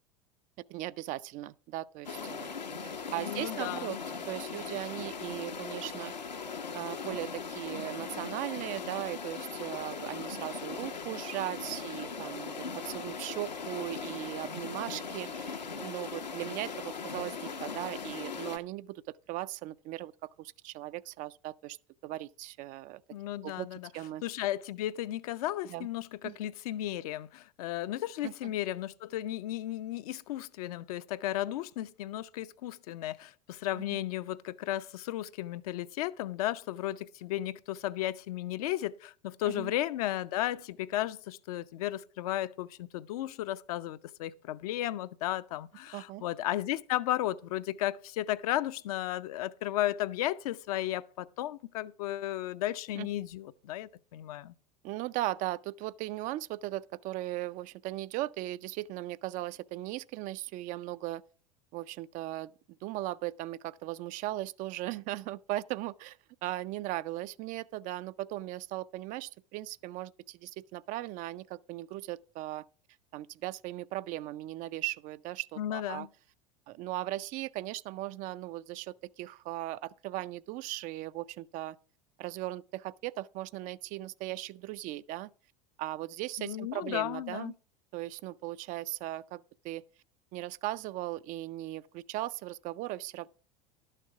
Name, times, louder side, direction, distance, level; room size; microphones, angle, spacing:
voice 1, 0.7-2.5 2.8-4.0 4.3-6.1 6.7-19.0 19.3-20.1 20.4-21.8 22.0-23.0 23.4-23.7 23.9-24.2 25.7-25.9 26.2-26.4 28.2-28.5 33.9-34.0 39.5-39.7 45.9-46.2 52.9-53.1 54.8-61.2 61.7-62.5 62.8-72.7 73.1-76.1 76.7-81.8 82.2-85.3 85.8-87.5 87.9-89.8 90.3-93.3, right 16 dB, 40° right, 0.4 m, -38 dB
sound 1, 2.0-18.6, left 5 dB, 85° left, 1.1 m, -39 dB
voice 2, 3.2-4.0 23.1-23.9 24.2-54.5 75.6-76.1 86.4-87.5, left 14 dB, 60° left, 0.6 m, -34 dB
11.5 x 6.6 x 4.6 m
figure-of-eight pair, 80°, 21 cm